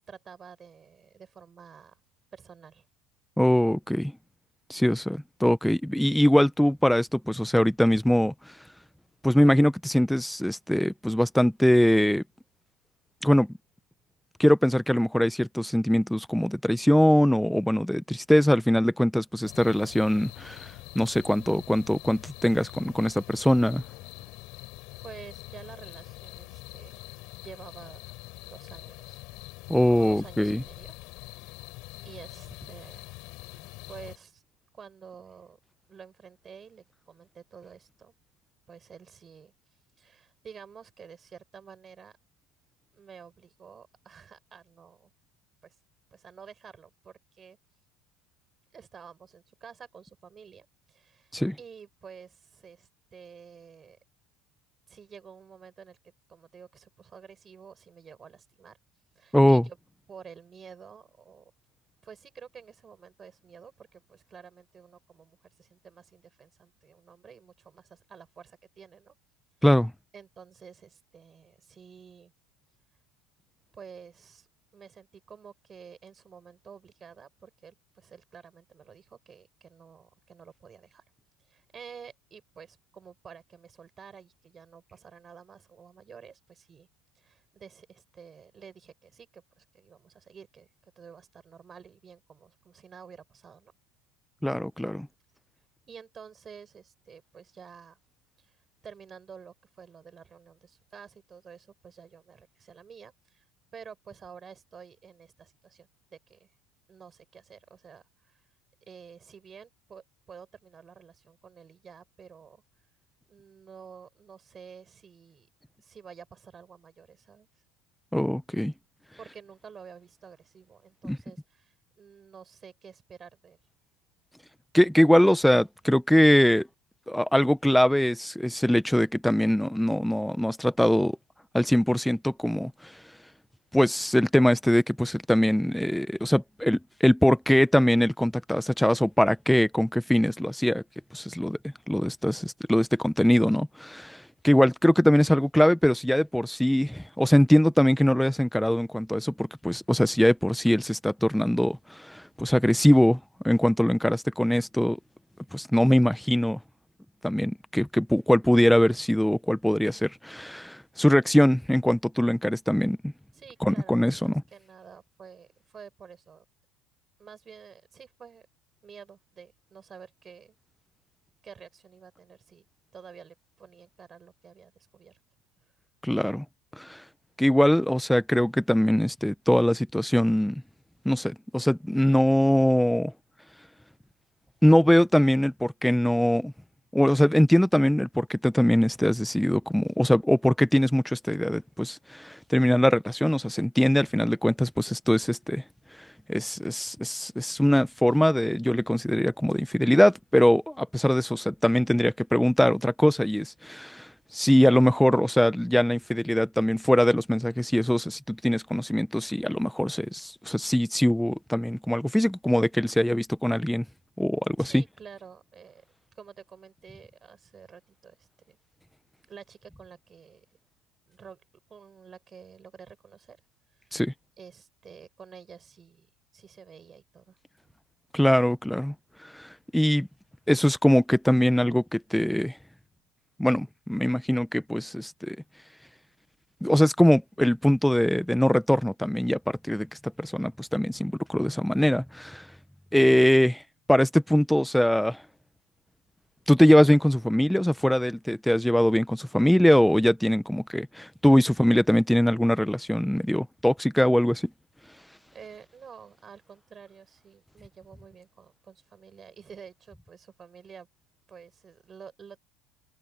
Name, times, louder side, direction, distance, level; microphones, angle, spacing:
voice 1, 0.1-2.0 2.3-2.9 25.0-27.1 27.4-28.1 28.4-29.2 29.9-30.9 31.3-31.6 32.0-33.0 33.9-34.4 34.7-35.6 35.9-38.1 38.7-39.5 40.0-42.2 42.9-45.1 45.6-45.7 46.1-47.6 48.7-54.0 54.9-56.0 56.3-58.8 59.1-59.8 60.1-61.5 62.0-69.1 70.1-72.3 73.7-74.5 74.7-81.0 81.5-86.9 87.1-93.7 95.9-98.0 98.4-98.6 98.8-103.4 103.7-106.5 106.9-108.4 108.9-112.6 113.3-115.5 115.8-117.6 119.2-123.6 163.3-166.4 167.2-168.5 168.8-170.6 171.4-172.6 172.9-175.2 214.6-215.8 216.1-218.6 219.3-220.4 221.1-221.4 221.7-223.4 223.8-224.0 224.4-227.4 227.6-227.8 255.3-260.9 261.3-262.4, right 6 dB, 30° right, 6.9 m, -50 dB
voice 2, 3.4-4.1 4.7-8.3 9.2-12.2 13.2-13.5 14.4-23.8 29.7-30.6 51.3-51.6 59.3-59.6 69.6-69.9 94.4-95.1 118.1-118.7 121.0-121.2 124.7-126.7 127.1-131.2 131.5-132.7 133.7-140.8 141.1-153.2 153.4-155.0 155.5-156.6 157.2-163.1 163.6-164.4 176.0-176.4 176.8-177.0 177.4-180.6 181.0-183.1 184.6-186.5 186.9-195.6 196.3-213.8 214.2-214.8 223.9-224.1 228.1-228.9 229.3-230.1 230.5-232.5 233.4-235.4 236.6-242.4 242.9-243.6 243.9-245.2 246.5-254.5, equal, ahead, 0.9 m, -22 dB
sound 1, 19.4-34.2, left 24 dB, 70° left, 7.1 m, -44 dB
supercardioid pair, 115°, 0 cm